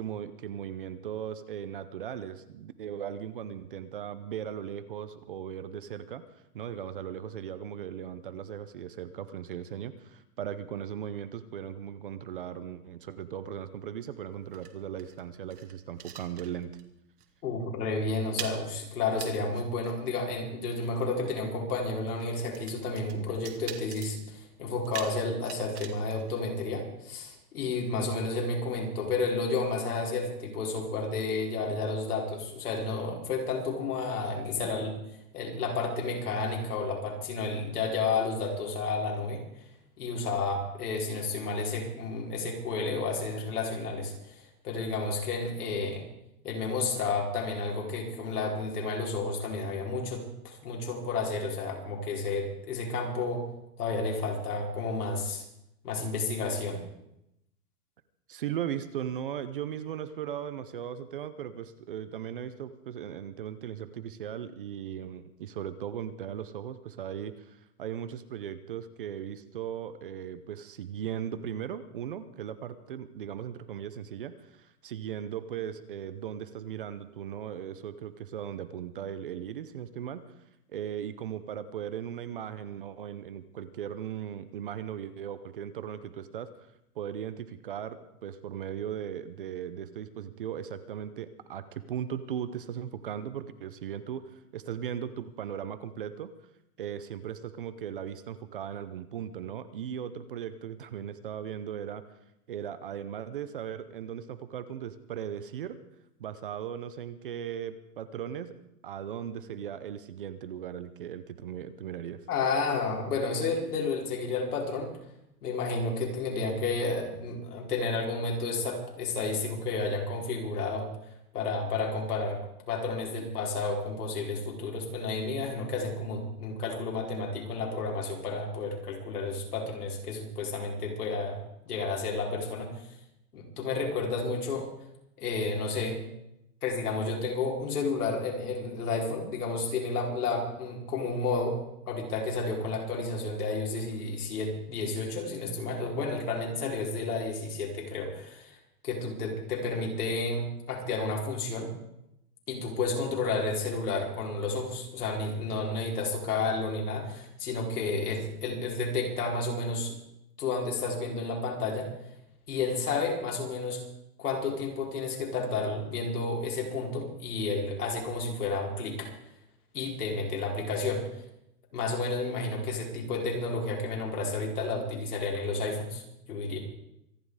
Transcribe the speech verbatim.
que movimientos eh, naturales. De alguien cuando intenta ver a lo lejos o ver de cerca, ¿no? Digamos, a lo lejos sería como que levantar las cejas y de cerca fruncir el ceño, para que con esos movimientos pudieran como que controlar, sobre todo personas con presbicia, pudieran controlar pues, a la distancia a la que se está enfocando el lente. Uh, re bien, o sea, ush, claro, sería muy bueno. Diga, en- yo, yo me acuerdo que tenía un compañero en la universidad que hizo también un proyecto de tesis enfocado hacia el, hacia el tema de optometría. Y más o menos él me comentó, pero él lo llevó más hacia el tipo de software de llevar ya los datos. O sea, él no fue tanto como a instalar el- el- la parte mecánica o la parte, sino él ya llevaba los datos a la nube y usaba, eh, si no estoy mal, ese, un S Q L o bases relacionales. Pero digamos que eh, él me mostraba también algo que con la- el tema de los ojos también había mucho, mucho por hacer. O sea, como que ese, ese campo todavía le falta como más, más investigación. Sí lo he visto, no, yo mismo no he explorado demasiado ese tema, pero pues eh, también he visto pues, en, en tema de inteligencia artificial y, mm, y sobre todo con el tema de los ojos, pues hay, hay muchos proyectos que he visto eh, pues siguiendo primero, uno, que es la parte, digamos, entre comillas, sencilla, siguiendo pues eh, dónde estás mirando tú, ¿no? Eso creo que es a donde apunta el, el iris, si no estoy mal. Eh, y como para poder en una imagen, ¿no? En, en cualquier mm, imagen o video, cualquier entorno en el que tú estás, poder identificar, pues por medio de, de- de este dispositivo, exactamente a qué punto tú te estás enfocando, porque si bien tú estás viendo tu panorama completo, eh, siempre estás como que la vista enfocada en algún punto, ¿no? Y otro proyecto que también estaba viendo era, era además de saber en dónde está enfocado el punto, es predecir, basado no sé en qué patrones, a dónde sería el siguiente lugar al que, el que tú, mi- tú mirarías. Ah, bueno, eso de, de lo del seguir al patrón, me imagino que tendría que mm, tener algún método esta- estadístico que haya configurado para, para comparar patrones del pasado con posibles futuros. Pues ahí me imagino que hacer como un, un cálculo matemático en la programación para poder calcular esos patrones que supuestamente pueda llegar a ser la persona. Tú me recuerdas mucho, eh, no sé, pues digamos, yo tengo un celular en, en el iPhone, digamos, tiene la, la, un- como un modo, ahorita que salió con la actualización de iOS diecisiete dieciocho si no estoy mal, bueno, realmente salió desde la diecisiete creo, que tú te, te permite activar una función y tú puedes controlar el celular con los ojos, o sea, ni- no necesitas tocarlo ni nada, sino que él, él- él detecta más o menos tú dónde estás viendo en la pantalla y él sabe más o menos cuánto tiempo tienes que tardar viendo ese punto y él hace como si fuera un clic y te mete la aplicación. Más o menos me imagino que ese tipo de tecnología que me nombraste ahorita la utilizarían en los iPhones, yo diría.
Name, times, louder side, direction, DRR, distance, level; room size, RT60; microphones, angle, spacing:
voice 1, 0.0-16.7 58.3-80.2 80.7-86.5 86.9-96.3 96.8-102.0 102.5-105.8 106.2-108.5 108.8-112.3, right 9 dB, 35° right, 12 dB, 0.7 m, -38 dB
sound 1, 13.6-16.9 17.2-17.5 17.7-27.1, right 9 dB, 70° right, 2.4 m, -45 dB
voice 2, 17.4-35.0 35.3-39.4 40.0-46.0 46.4-53.4 53.8-55.4 55.8-56.8 112.3-114.9 115.4-120.9 121.3-122.4 122.7-131.4 131.7-132.9 133.3-134.7 135.2-136.0 136.6-141.6 141.9-148.6 148.8-151.7 152.5-160.0 160.4-161.9 162.5-163.8 164.2-169.1 169.7-171.0 171.7-176.0 176.3-176.6, left 3 dB, 70° left, 0 dB, 4.7 m, -31 dB
25.0 x 9.6 x 4.9 m, 0.82 s
supercardioid pair, 175°, 46 cm